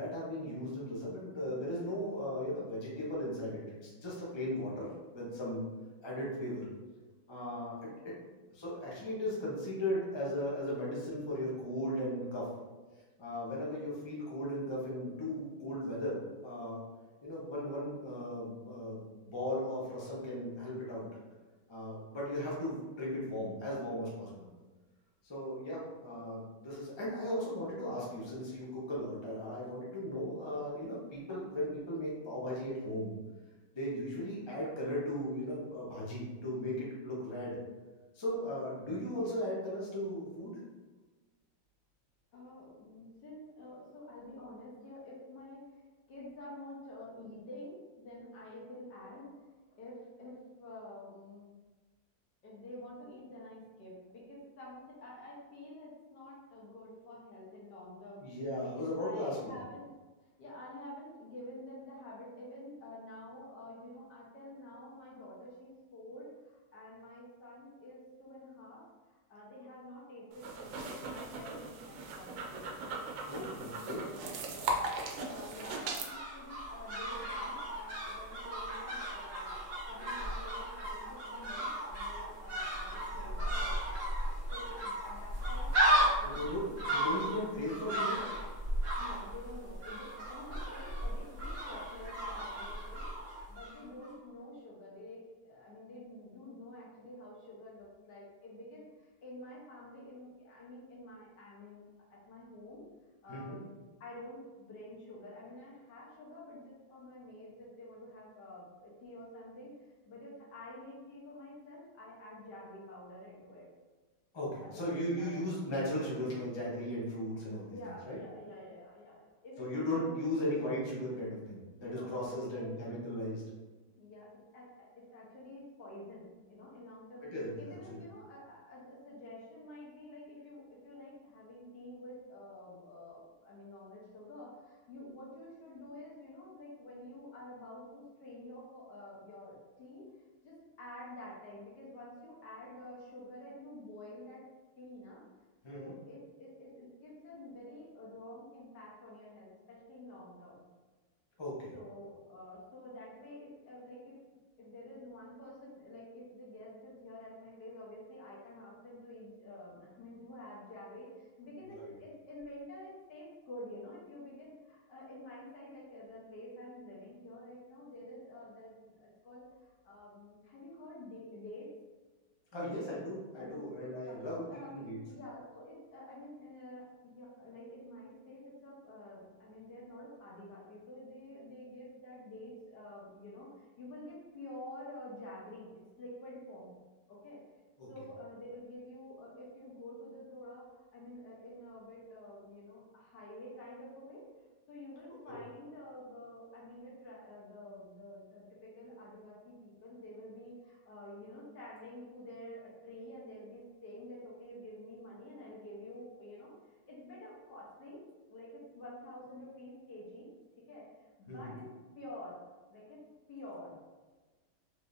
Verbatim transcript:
that have been used in dosa, but uh, there is no uh, you know vegetable inside it. It's just a plain water with some added flavor. Uh, it, it, so actually, it is considered as a as a medicine for your cold and cough. Uh, whenever you feel cold and cough in too cold weather, uh, you know one one uh, uh, ball of rasam can help it out. Uh, but you have to drink it warm, as warm as possible. So yeah, uh, this is, and I also wanted to ask you, since you cook a lot, uh, I wanted to know, uh, you know, people when people make pav bhaji at home, they usually add color to you know uh, bhaji to make it look red. So uh, do you also add colors to food? Uh, since uh, so I'll be honest here. If my kids are not uh, eating, then I will add. If if um, if they want to eat, then I skip because something I, I feel it's not uh, good for health in long term Yeah, I was because about to I ask you. haven't yeah I haven't given them the habit even uh, now uh, you know until now my daughter she's four and my son is two and a half. Uh, they have not tasted chili but I tell them that uh, uh, uh, when they see uh, they will come and when they will be uh, coming into the home with me on the uh, on the table so at that time uh, they will You, you don't even crave for chili? no, they don't know. They, do- I won't say uh, they eat chocolate and all those things, but they don't know sugar. They, I mean, they don't know actually how sugar looks like. It, because in my family, in I mean, in my, I mean, at my home, um, Mm-hmm. I don't bring sugar. I mean, I have sugar, but just for my mates if they want to have uh, tea or something. But if I make tea for myself, I add jaggery powder into it. Okay, Uh, so you you yeah. use natural sugars like jaggery and fruits and all these things, Yeah, right? yeah, yeah, yeah, yeah, yeah. So Even you don't use any white sugar kind of thing that is no, no, processed and even chemicalized. yeah, it, ac- uh, it's actually poison, you know, in long term. It is, it is Even if you know, absolutely. a, a, a suggestion might be like if you if you like having tea with, uh, uh, I mean, normal sugar, you what you should do is, you know, like when you are about to strain your co- uh, your tea, just add that time because once you add uh, sugar and you boil that tea, na, so Mm-hmm. it it, it it gives a very uh, wrong impact on your health, especially in long term. Okay. So uh, so that way if uh, like if if there is one person like if the guest is here at my place obviously I can't ask them to eat um, I mean to have jaggery because it's Right. it's in winter it tastes good you know if you because uh, in my side like uh, the place I'm living here right now there is uh, there's it's called um, have you heard da- dates Oh, yes, I do. I uh, do. And I uh, so love eating um dates. yeah so it's uh, I mean uh, yeah like in my state it's a uh, I mean there are a lot of adivasi so they they give that dates um, you know you will get pure uh, jaggery it's liquid form okay so Okay. uh, they will give you uh, if you go to the thoda I mean uh, in a bit um, you know highway kind of a way so you will Okay. find uh, uh, I mean the tra- uh, the the uh, typical adivasi people they will be uh, you know standing to their uh, tree and they'll be saying that okay you give me money and I'll give you you know it's bit of costly like it's one thousand rupees kg okay but Mm-hmm. it's pure like it's pure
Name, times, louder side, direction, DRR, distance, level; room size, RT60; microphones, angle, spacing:
voice 1, 0.0-5.6 6.0-6.7 7.3-8.1 8.5-12.5 13.2-16.8 17.2-21.1 21.7-24.5 25.2-33.2 33.7-37.6 38.1-40.5 58.2-59.4 73.3-74.0 86.2-88.2 103.3-103.6 114.3-117.8 118.0-118.2 119.6-123.4 127.3-128.0 145.6-145.9 151.4-151.7 161.7-161.9 172.5-175.0 187.8-187.9 195.3-195.4 211.3-211.6, left 1 dB, 45° left, -6 dB, 0.3 m, -37 dB
voice 2, 7.8-8.3 42.3-45.8 46.1-51.5 52.4-58.3 58.6-59.9 60.4-79.5 79.8-84.1 84.5-87.3 89.0-101.8 102.1-102.9 103.2-113.7 114.6-115.7 117.7-120.8 121.8-122.7 124.0-124.3 124.5-127.2 127.6-140.1 140.4-144.4 144.8-145.3 145.7-150.6 151.7-171.7 172.7-172.9 173.4-173.7 174.0-174.8 175.1-186.7 187.1-187.4 187.9-194.2 194.7-208.0 208.3-210.3 210.7-212.4 212.7-213.8, left 1 dB, 60° left, -5 dB, 1.6 m, -49 dB
sound 1, 70.3-76.1, right 2 dB, 75° right, 1.3 m, -39 dB
sound 2, 75.6-93.8 94.0-94.1, right 1 dB, 45° right, 0.8 m, -35 dB
4.7 x 3.3 x 2.6 m, 1.3 s
omnidirectional pair, 2.3 m